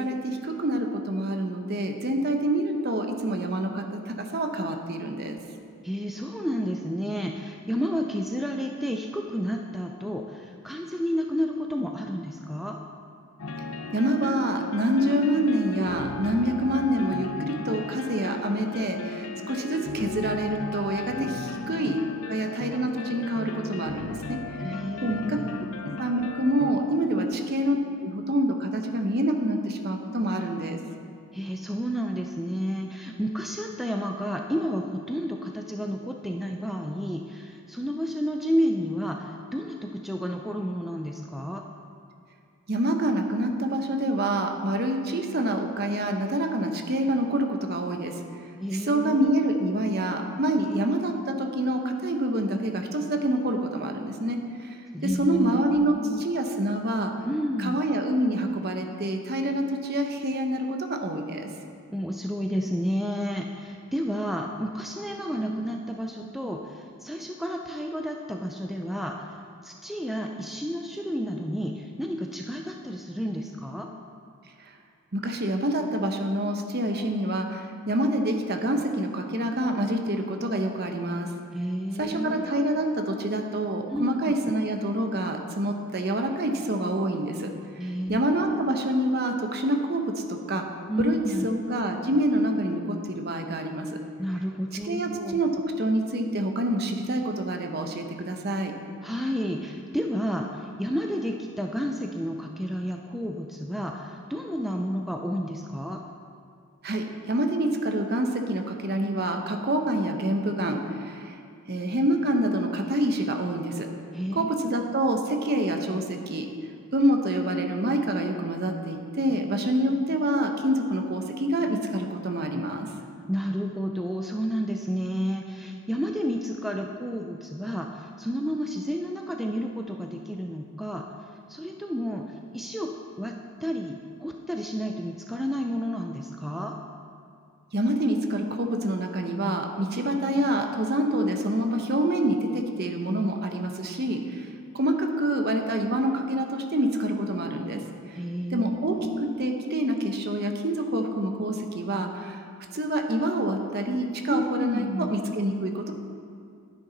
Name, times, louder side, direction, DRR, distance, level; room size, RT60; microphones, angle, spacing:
voice 1, 0.0-5.4 13.9-22.0 22.3-24.7 25.0-25.4 26.0-27.8 28.0-30.8 42.7-48.1 48.7-57.1 57.6-61.5 75.1-81.3 82.0-87.5 87.8-90.6 91.0-93.9 94.8-95.5 95.8-98.7 106.8-111.4 111.7-113.9 114.3-116.5 116.9-122.9 137.7-144.5 144.7-147.8 148.1-148.2 148.5-152.4 152.7-155.9, right 1 dB, 45° right, 4 dB, 0.9 m, -27 dB
voice 2, 5.8-12.8 21.1-21.4 24.6-25.5 27.1-27.3 31.3-41.6 48.6-49.3 50.6-50.8 54.9-56.2 57.2-57.8 61.9-69.4 69.6-73.9 81.5-82.6 83.9-84.1 87.8-88.2 90.9-91.5 94.2-95.4 99.0-106.0 114.1-114.5 123.3-131.0 131.5-132.3 132.5-136.8 139.9-140.0 148.1-149.5 154.3-155.1, equal, ahead, 1 dB, 0.4 m, -31 dB
sound 1, 13.4-26.7, left 3 dB, 75° left, 0.7 m, -36 dB
11.0 x 9.9 x 4.0 m, 2.3 s
head